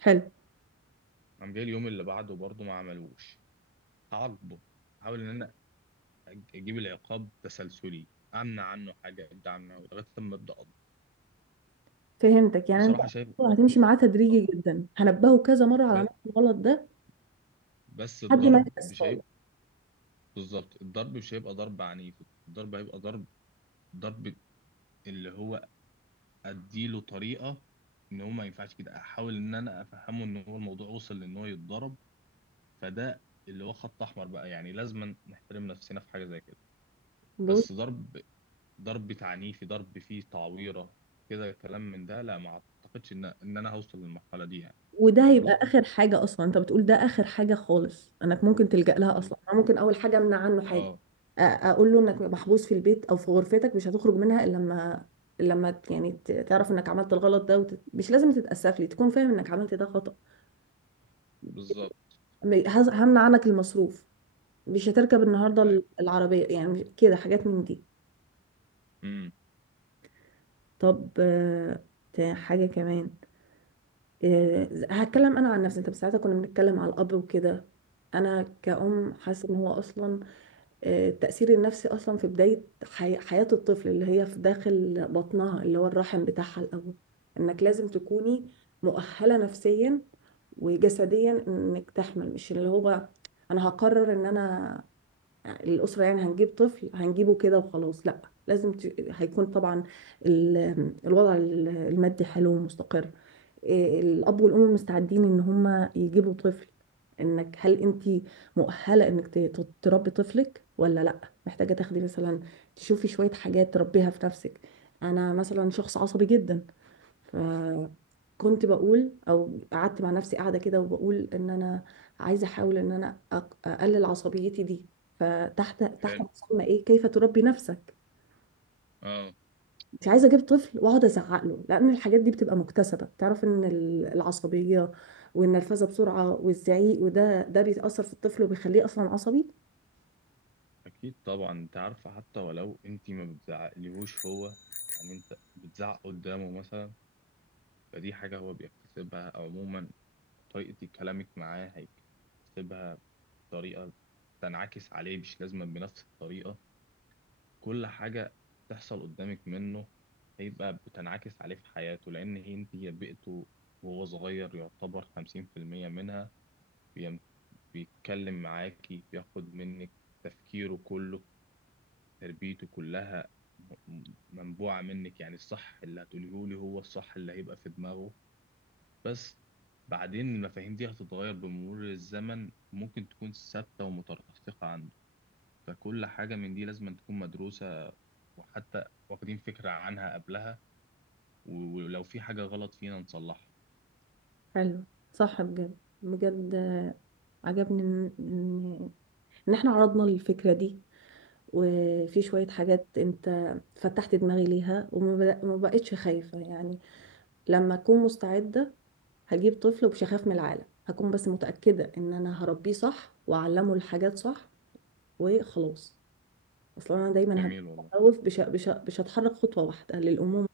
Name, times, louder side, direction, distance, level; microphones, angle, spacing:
voice 1, 1.4-3.4 4.1-4.6 5.0-5.5 6.3-8.1 8.3-10.7 12.8-13.3 15.9-16.1 17.9-19.2 20.4-22.2 22.5-23.3 23.9-24.4 25.0-25.7 26.4-27.6 28.1-32.0 32.8-33.2 33.5-36.4 37.4-38.2 38.8-40.9 41.3-42.6 42.9-44.7 45.3-45.5 49.2-49.3 50.7-51.0 61.5-61.9 65.6-65.8 69.0-69.3 126.0-126.2 129.0-129.3 141.0-144.6 145.0-145.2 145.6-146.9 147.9-148.7 149.0-149.9 150.5-151.9 152.6-153.0 153.5-153.9 154.4-156.6 157.6-158.3 158.7-159.9 160.4-163.5 163.8-166.3 167.0-167.2 167.7-169.9 170.2-171.2 172.2-173.3 173.6-178.1 179.0-179.3 179.9-184.2 184.6-184.9 185.7-187.9 188.4-190.6 191.4-193.4 217.4-217.9, right 2 dB, 55° right, 6.1 m, -39 dB
voice 2, 12.2-13.1 13.4-16.1 16.4-16.9 18.3-18.6 19.0-19.2 37.4-37.6 45.0-50.8 51.4-55.0 55.4-60.1 62.4-64.0 64.7-67.8 70.8-71.8 72.1-73.1 74.2-77.6 78.1-80.5 80.8-86.9 87.4-88.5 88.8-90.0 90.6-93.1 93.5-94.8 95.4-98.2 98.5-106.6 107.2-110.5 110.8-111.2 111.5-114.5 115.0-116.7 117.3-117.9 118.4-124.8 125.2-126.1 126.5-127.8 130.0-139.5 194.5-194.8 195.2-195.7 196.0-196.9 197.4-198.9 199.5-200.8 201.1-201.2 201.5-207.1 207.5-208.7 209.3-214.4 215.2-215.9 216.9-217.5 217.9-220.5, right 5 dB, 80° right, 0.5 m, -24 dB
sound 1, 143.9-145.3, left 5 dB, 15° left, 6.8 m, -42 dB
head